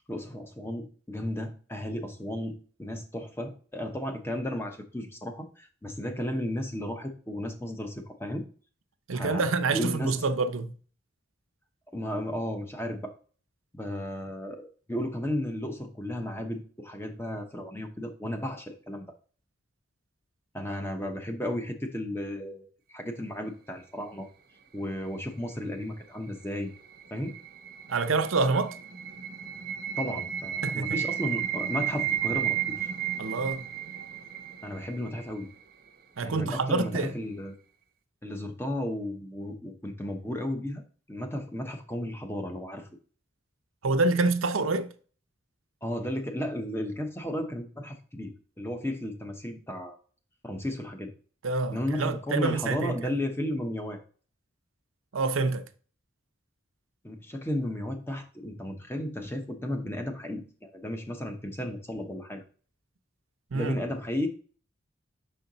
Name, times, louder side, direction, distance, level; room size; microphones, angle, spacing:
voice 1, 0.1-8.5 9.1-9.4 9.7-10.3 11.9-13.1 13.7-19.0 20.5-24.3 24.7-26.7 27.1-27.3 30.0-32.9 34.6-35.5 36.2-37.6 38.2-40.8 41.1-42.9 45.8-50.0 50.4-51.1 51.7-54.0 57.0-62.4 63.5-64.3, left 1 dB, 10° left, 0.8 m, -34 dB
voice 2, 9.1-10.7 27.9-28.8 30.6-31.0 33.2-33.6 36.2-37.2 43.8-44.9 51.4-52.9 55.1-55.7 63.5-63.8, right 3 dB, 90° right, 0.7 m, -27 dB
Subliminal Scream, 26.5-35.5, right 10 dB, 45° right, 0.7 m, -33 dB
6.3 x 4.4 x 3.9 m
head